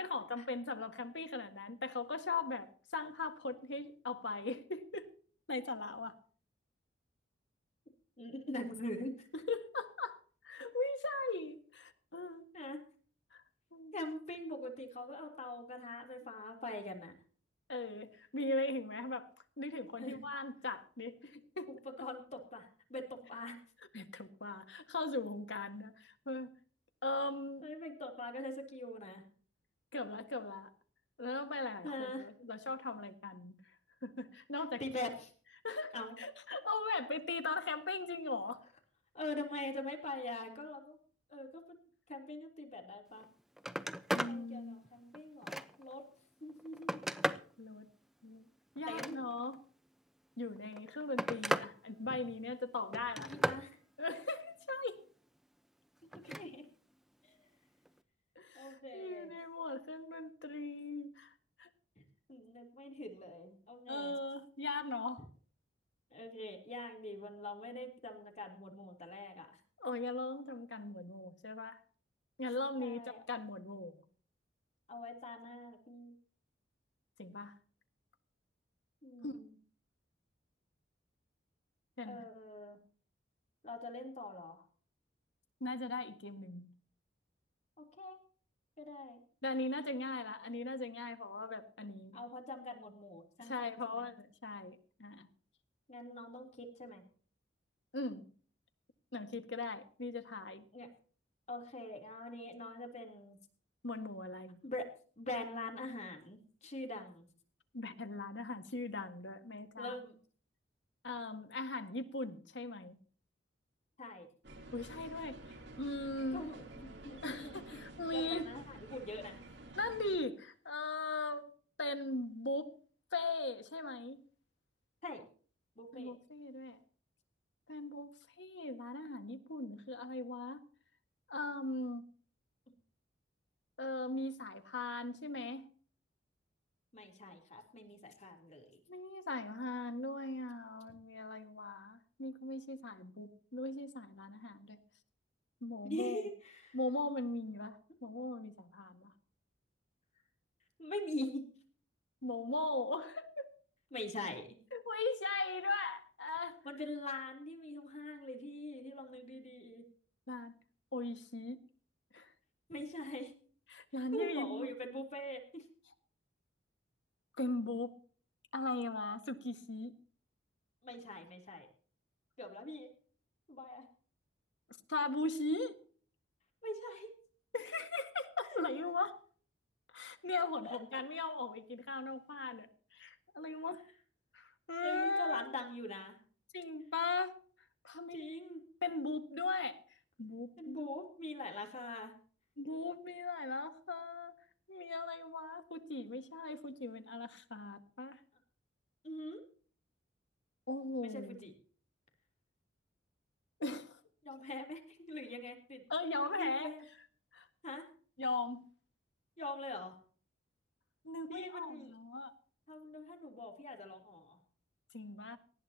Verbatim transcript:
ของจำเป็นสำหรับแคมปิ้งขนาดนั้น แต่เขาก็ชอบแบบสร้างภาพพจน์ให้เอาไปในสาระว่ะหนังสือไม่ใช่เออนะแคมปิ้งปกติเขาก็เอาเตากระทะไฟฟ้าไปกันน่ะเออ มีอะไรอีกไหมแบบนึกถึงคนที่ว่างจัดนี่อุปกรณ์ตกปลาเบ็ดตกปลาเบ็ดตกปลาเข้าสู่วงการนะเออเออเบ็ดตกปลาก็ใช้สกิลนะเกือบละเกือบละแล้วเราไปหลายคนเราชอบทำอะไรกัน นอกจากตีแบดเอาเอาแบดไปตีตอนแคมปิ้งจริงเหรอเออทำไมจะไม่ไปอ่ะก็เราก็เออก็แคมปิ้งก็ตีแบดได้ปะเกี่ยวกับแคมปิ้งหรอรถรถยากเนาะอยู่ในเครื่องดนตรีอ่ะใบนี้เนี่ยจะตอบได้นะใช่โอเคโอเคอยู่ในหมวดเครื่องดนตรีนึกไม่ถึงเลยเออยากเนาะโอเคยากดิวันเราไม่ได้จำกัดหมวดหมู่แต่แรกอ่ะโอ้ยงั้นเริ่มจำกัดหมวดหมู่ใช่ปะงั้นรอบนี้จำกัดหมวดหมู่เอาไว้ตาหน้าพี่จริงปะเออเราจะเล่นต่อหรอน่าจะได้อีกเกมหนึ่งโอเคก็ได้แต่อันนี้น่าจะง่ายละอันนี้น่าจะง่ายเพราะว่าแบบอันนี้เอาเพราะจำกัดหมวดหมู่ใช่เพราะว่าใช่อ่างั้นน้องต้องคิดใช่ไหมอืมหนังคิดก็ได้นี่จะถ่ายเนี่ยโอเคงั้นวันนี้น้องจะเป็นหมวดหมู่อะไรแบรนด์ร้านอาหารชื่อดังแบรนด์ร้านอาหารชื่อดังด้วยแม่จ้าเริ่มอ่าอาหารญี่ปุ่นใช่ไหมใช่อุ้ยใช่ด้วยอืมมีอาหารญี่ปุ่นเยอะนะนั่นดีเออเป็นบุฟเฟ่ใช่ไหมใช่บุฟเฟ่บุฟเฟ่ด้วยเป็นบุฟเฟ่ร้านอาหารญี่ปุ่นคืออะไรวะเออเออมีสายพานใช่ไหมไม่ใช่ครับไม่มีสายพานเลยไม่มีสายพานด้วยอ่ะมันมีอะไรวะนี่ก็ไม่ใช่สายบุฟไม่ใช่สายร้านอาหารด้วยโมโมโมโมมันมีปะโมโมมันมีสายพานปะไม่มีโมโมไม่ใช่ไม่ใช่ด้วยมันเป็นร้านที่มีทุกห้างเลยพี่ที่ลองนึกดีๆร้านโออิชิไม่ใช่ร้านที่มีอยู่เป็นบุฟเฟ่เป็นบุฟอะไรวะสุกิชิไม่ใช่ไม่ใช่เกือบแล้วพี่บายอะซาบูชิไม่ใช่อะไรวะเนี่ยผลของการไม่ยอมออกไปกินข้าวนอกบ้านอะอะไรวะเออนี่ก็ร้านดังอยู่นะจริงปะทำจริงเป็นบุฟด้วยบุฟเป็นบุฟมีหลายราคาบุฟมีหลายราคามีอะไรวะฟูจิไม่ใช่ฟูจิเป็นอาราคาร์ทปะอือโอ้โหไม่ใช่ฟูจิยอมแพ้ไหมหรือยังไงติดเออยอมแพ้ฮะยอมยอมเลยเหรอนึกไม่ออกแล้วอะถ้าถ้าหนูบอกพี่อาจจะร้องอ๋อจริงปะ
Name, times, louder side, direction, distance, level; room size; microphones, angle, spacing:
voice 1, 0.0-5.1 5.5-6.2 9.3-10.2 10.4-12.5 13.3-13.4 13.7-13.9 17.7-19.3 19.6-21.7 23.9-26.5 27.0-27.7 29.9-30.7 31.2-33.6 34.0-34.8 35.6-38.6 44.1-44.8 47.6-47.9 48.2-48.5 48.8-49.6 50.4-53.3 54.0-55.0 58.4-61.3 61.6-61.7 63.9-65.2 69.8-71.8 72.4-74.0 77.2-77.5 79.2-79.3 82.0-82.2 85.6-86.7 89.4-92.2 93.4-95.3 97.9-98.3 99.1-100.6 103.8-104.6 107.7-110.0 111.0-113.0 114.7-115.4 115.8-116.4 117.2-118.5 119.8-121.5 121.8-122.7 123.1-124.2 125.9-126.8 127.7-128.1 128.4-130.6 131.3-132.0 133.8-135.6 138.9-144.8 145.6-146.2 146.7-149.1 152.2-153.5 154.7-156.6 160.3-160.6 160.9-161.6 162.1-162.3 163.7-164.7 167.4-167.9 168.5-169.9 174.9-175.8 177.5-179.2 179.9-183.8 184.3-185.5 186.5-187.4 187.8-188.3 188.8-189.8 190.2-190.9 192.6-194.3 194.7-198.2 200.7-201.5 203.6-204.0 205.9-206.7 207.3-207.5 208.2-208.6 211.0-212.3 214.9-215.4, left 3 dB, 75° left, 1.8 m, -39 dB
voice 2, 8.2-9.3 12.5-12.8 13.9-17.1 20.0-20.2 21.7-23.6 27.6-29.2 31.8-32.3 34.8-35.3 35.9-36.2 39.1-41.0 41.3-41.8 42.1-43.2 44.2-46.1 46.4-47.0 48.9-49.2 53.2-53.7 56.2-56.6 57.3-57.4 58.5-59.3 62.3-64.2 66.1-69.5 72.8-73.2 74.9-76.1 79.0-79.6 82.0-82.8 83.6-84.6 87.8-88.2 88.8-89.2 92.1-94.1 95.9-97.0 100.7-100.9 101.5-103.4 104.6-104.9 105.2-107.3 109.8-110.1 114.0-114.3 116.3-117.8 118.1-119.4 125.0-125.2 125.8-126.2 136.9-138.8 145.8-146.8 150.8-151.4 153.9-154.6 156.6-159.8 162.7-163.3 164.1-165.6 170.8-171.7 172.4-172.9 173.5-173.9 176.6-177.1 178.5-178.6 180.4-181.0 184.8-186.1 188.1-188.6 190.6-192.1 199.0-199.4 201.0-201.5 204.2-205.9 206.4-206.8 207.6-207.9 209.4-210.0 211.3-211.9 212.7-214.4, left 1 dB, 40° left, 3.5 m, -44 dB
Telephone, 43.1-43.3 43.6-44.4 44.8-45.9 46.5-47.5 48.8-49.6 50.6-51.7 52.0-52.5 52.9-53.6 56.1-56.5 57.9-58.0, equal, ahead, 0.9 m, -37 dB
sound 1, 114.4-120.2, right 2 dB, 65° right, 3.3 m, -51 dB
19.0 x 15.0 x 2.9 m
head